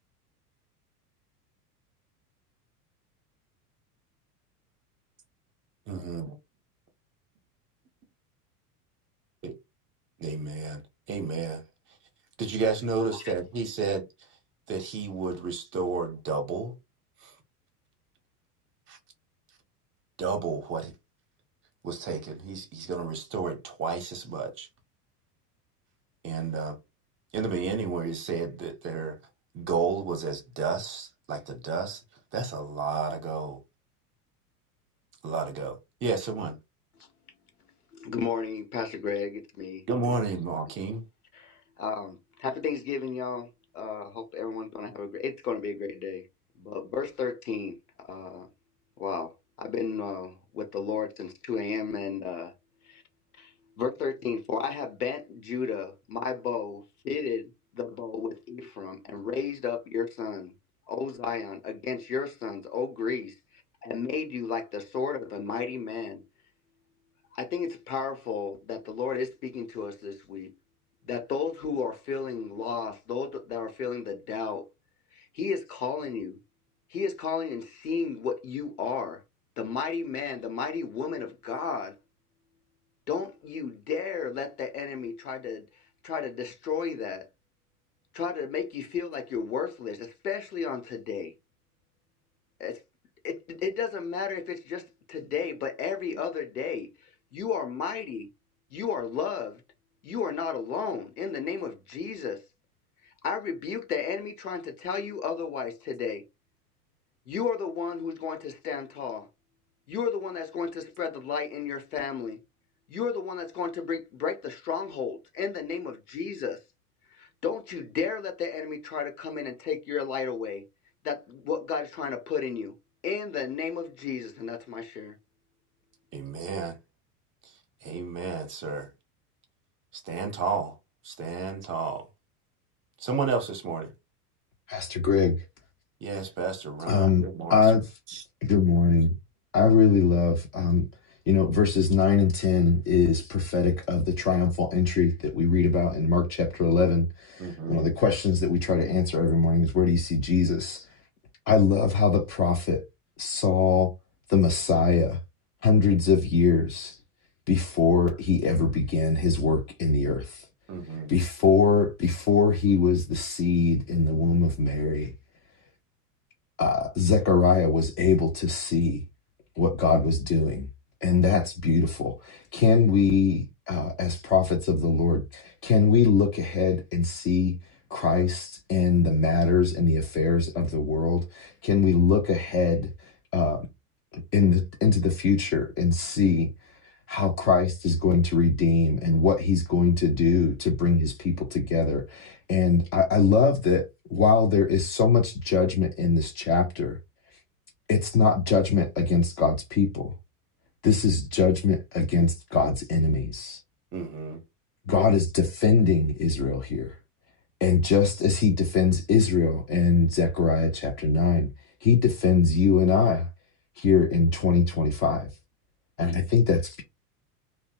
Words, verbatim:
Mhm. Amen. Amen. Did you guys notice that he said that he would restore double, double what was taken? He's he's going to restore it twice as much. And uh, in the beginning, where he said that their gold was as dust, like the dust, that's a lot of gold. A lot of gold. Yes, someone. Good morning, Pastor Greg. It's me. Good morning, Markeem. Um, happy Thanksgiving, y'all. Uh, hope everyone's gonna have a great. It's gonna be a great day. But verse thirteen. Uh, wow. I've been uh, with the Lord since two a.m. and uh, verse thirteen. For I have bent Judah my bow, fitted the bow with Ephraim, and raised up your son, O Zion, against your sons, O Greece, and made you like the sword of the mighty man. I think it's powerful that the Lord is speaking to us this week, that those who are feeling lost, those that are feeling the doubt, he is calling you. He is calling and seeing what you are, the mighty man, the mighty woman of God. Don't you dare let the enemy try to try to destroy that, try to make you feel like you're worthless, especially on today. It's, it, it doesn't matter if it's just today, but every other day. You are mighty. You are loved. You are not alone. In the name of Jesus, I rebuke the enemy trying to tell you otherwise today. You are the one who's going to stand tall. You are the one that's going to spread the light in your family. You are the one that's going to break, break the strongholds in the name of Jesus. Don't you dare let the enemy try to come in and take your light away. That's what God is trying to put in you. In the name of Jesus. And that's my share. Amen. Amen, sir. Stand tall. Stand tall. Someone else this morning. Pastor Greg. Yes, Pastor Ron. Um, good morning. I, good morning. I really love, um, you know, verses nine and ten is prophetic of the triumphal entry that we read about in Mark chapter eleven. Mm-hmm. One of the questions that we try to answer every morning is, where do you see Jesus? I love how the prophet saw the Messiah hundreds of years before he ever began his work in the earth. Mm-hmm. Before, before he was the seed in the womb of Mary, uh, Zechariah was able to see what God was doing. And that's beautiful. Can we, uh, as prophets of the Lord, can we look ahead and see Christ in the matters and the affairs of the world? Can we look ahead uh, in the, into the future and see how Christ is going to redeem and what he's going to do to bring his people together? And I, I love that while there is so much judgment in this chapter, it's not judgment against God's people. This is judgment against God's enemies. Mm-hmm. God is defending Israel here. And just as he defends Israel in Zechariah chapter nine, he defends you and I here in twenty twenty-five. And I think that's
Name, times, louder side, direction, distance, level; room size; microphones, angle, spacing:
voice 1, 5.9-6.3 9.4-9.5 10.2-11.6 12.4-14.0 14.7-16.7 17.2-17.3 18.9-19.0 20.2-20.9 21.8-24.7 26.2-26.8 27.3-29.2 29.5-32.0 32.3-33.6 35.2-36.6 39.9-41.0 126.1-126.8 127.8-128.9 129.9-130.8 131.0-132.0 133.0-133.9 136.0-137.7 138.1-138.2 147.4-147.9 160.7-161.1 203.9-204.4, right 5 dB, 25° right, 0.7 m, -31 dB
voice 2, 38.0-40.2 41.3-43.5 43.7-46.2 46.6-47.8 48.1-48.5 49.0-49.3 49.6-52.5 52.9-53.0 53.4-53.5 53.8-60.5 60.9-63.3 63.8-66.2 67.3-70.5 71.0-74.6 75.1-76.4 76.9-79.2 79.6-81.9 83.1-85.7 86.0-87.3 88.1-91.3 92.6-92.8 93.2-96.9 97.3-98.3 98.7-99.6 100.0-102.4 103.2-106.2 107.3-109.3 109.9-112.4 112.9-116.6 117.2-120.6 121.0-122.7 123.0-125.2, left 6 dB, 70° left, 0.9 m, -33 dB
voice 3, 134.7-135.4 136.9-137.8 138.4-139.1 139.5-140.9 141.3-147.4 147.7-150.9 151.5-152.8 153.2-153.9 154.3-155.2 155.6-157.0 157.5-160.4 161.1-165.1 166.6-169.0 169.6-170.7 171.0-177.5 177.9-183.7 184.1-186.5 187.1-193.8 194.1-197.0 197.9-200.1 200.8-203.6 204.9-207.0 207.6-211.5 211.8-213.3 213.8-215.3 216.0-216.8, left 5 dB, 30° left, 0.5 m, -22 dB
2.7 x 2.1 x 2.6 m
figure-of-eight pair, 85°, 47 cm